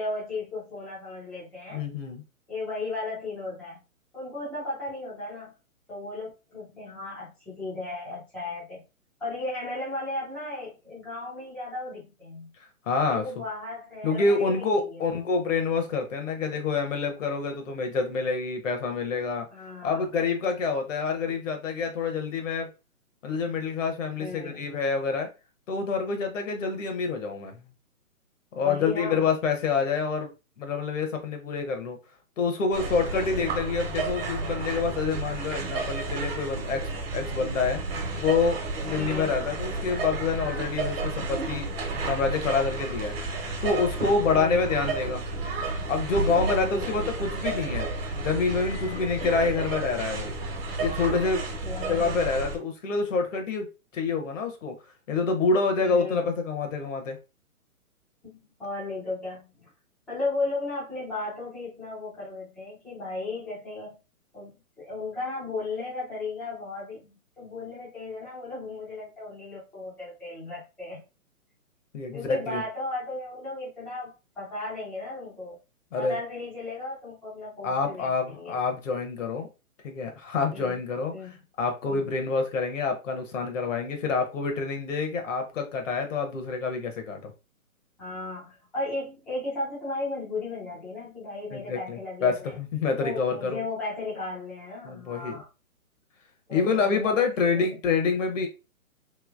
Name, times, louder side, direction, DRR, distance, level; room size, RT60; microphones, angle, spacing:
voice 1, 0.0-1.8 2.5-3.8 4.1-5.5 5.9-8.8 9.2-12.5 13.1-15.2 19.5-20.1 24.2-24.6 28.6-29.3 33.1-33.5 38.9-39.3 44.3-44.7 46.6-47.1 51.6-52.2 55.8-56.3 58.2-59.7 60.1-64.0 64.3-71.0 72.1-75.6 75.9-78.6 80.5-80.7 81.1-81.3 81.9-82.0 88.0-92.6 93.0-95.5 96.5-97.7, left 2 dB, 5° left, -9 dB, 0.5 m, -35 dB
voice 2, 1.7-2.2 12.9-13.4 14.0-19.5 19.8-22.7 23.2-25.3 25.7-27.6 28.5-30.3 30.6-32.0 32.4-37.8 38.1-41.7 42.1-43.2 43.6-45.3 45.9-50.3 50.8-51.4 51.9-53.7 53.9-54.7 55.1-57.2 71.9-72.6 75.9-76.2 77.6-79.5 79.8-87.3 91.5-93.6 94.8-95.4 96.5-98.5, left 4 dB, 60° left, 4 dB, 1.0 m, -27 dB
sound 1, 32.7-52.6, right 3 dB, 40° right, 1.1 m, -32 dB
3.2 x 2.8 x 2.5 m, 0.29 s
hypercardioid pair, 145°, 43 cm